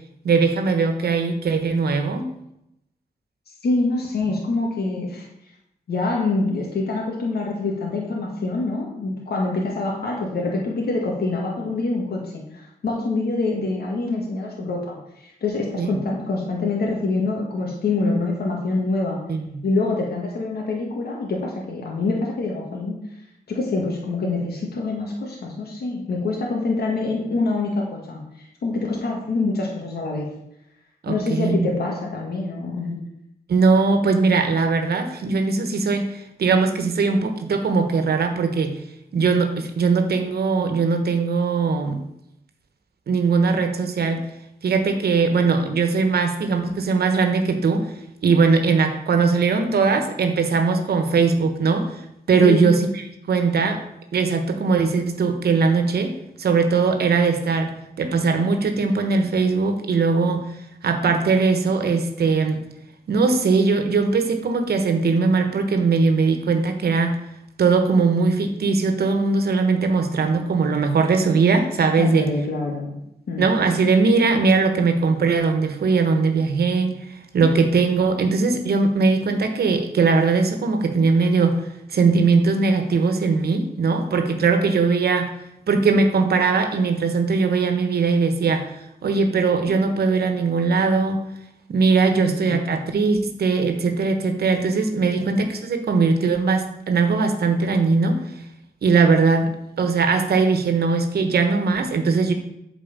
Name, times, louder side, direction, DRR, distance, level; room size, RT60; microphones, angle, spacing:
voice 1, 0.2-2.3 15.8-16.0 19.3-19.6 31.0-31.7 33.5-38.8 39.1-42.0 43.1-44.2 44.6-47.9 48.2-52.0 52.3-52.9 53.3-53.8 54.1-57.7 58.0-62.6 63.1-67.2 67.6-72.3 73.4-85.3 85.7-91.2 91.7-98.2 98.8-99.5 99.8-102.3, right 4 dB, 90° right, 6 dB, 1.2 m, -20 dB
voice 2, 3.6-5.3 5.9-19.2 19.6-23.0 23.5-28.2 28.6-30.3 31.1-33.0 52.4-52.7 72.0-73.4 92.2-92.6 95.1-95.3, left 3 dB, 90° left, -1 dB, 1.9 m, -25 dB
8.9 x 4.8 x 7.4 m, 0.82 s
wide cardioid pair, 110°, 16 cm